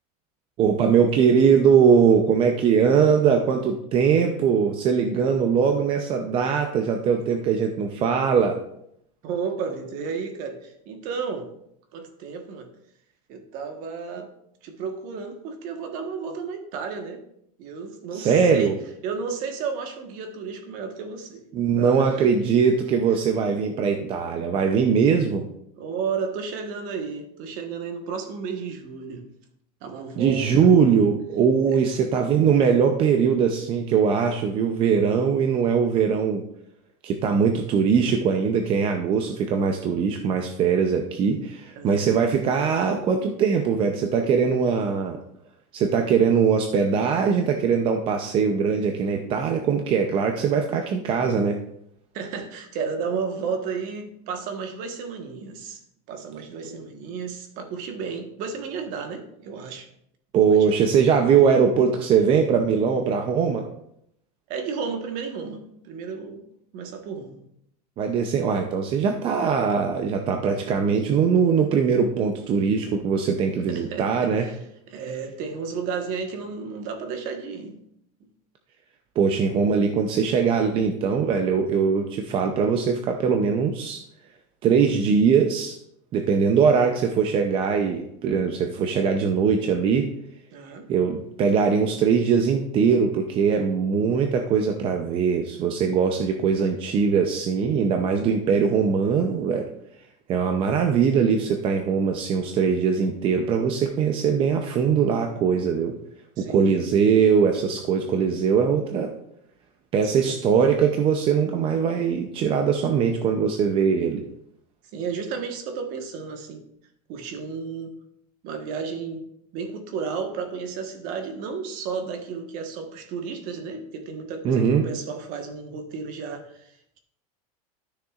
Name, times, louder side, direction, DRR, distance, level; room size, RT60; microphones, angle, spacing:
voice 1, 0.6-8.6 18.1-18.7 21.5-25.4 30.2-36.4 37.0-45.2 45.7-51.6 56.6-56.8 60.3-63.7 68.0-74.5 79.2-84.0 84.6-85.8 86.1-90.1 90.9-99.7 100.3-105.9 106.4-109.1 109.9-114.2 124.4-124.9, right 6 dB, 30° right, 4 dB, 0.6 m, -21 dB
voice 2, 9.2-11.5 11.9-12.7 13.3-14.3 14.6-17.2 17.6-18.7 19.0-21.4 21.8-22.3 25.7-29.2 29.8-30.7 41.8-42.2 52.1-55.8 56.1-59.9 60.4-60.8 64.5-66.4 66.7-67.4 73.7-74.6 74.9-77.8 90.5-90.8 106.4-106.8 110.0-110.4 114.9-116.6 117.1-117.9 118.4-119.2 119.5-127.0, right 5 dB, 45° right, 5 dB, 1.3 m, -33 dB
12.5 x 6.7 x 2.4 m, 0.75 s
supercardioid pair, 155°, 19 cm